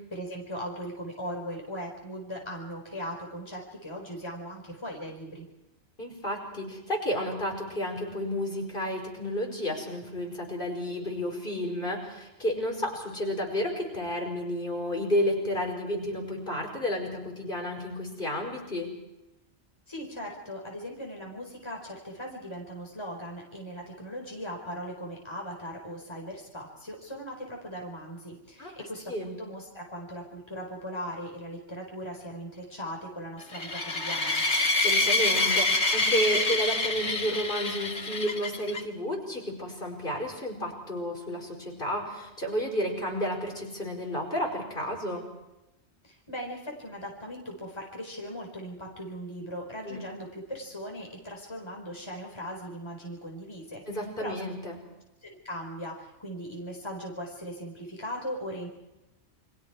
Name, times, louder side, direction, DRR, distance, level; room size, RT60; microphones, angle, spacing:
voice 1, 0.1-5.5 19.9-34.4 46.0-53.8 54.2-54.4 55.2-58.7, equal, 25° left, 0 dB, 4.3 m, -39 dB
voice 2, 6.0-18.9 28.6-28.7 29.1-29.3 34.8-45.3 49.8-50.0 53.9-54.8, equal, 45° left, 1 dB, 5.2 m, -31 dB
sound 1, 33.5-38.8, left 2 dB, 70° left, 2.5 m, -26 dB
29.5 x 24.0 x 4.8 m, 0.96 s
omnidirectional pair, 1.2 m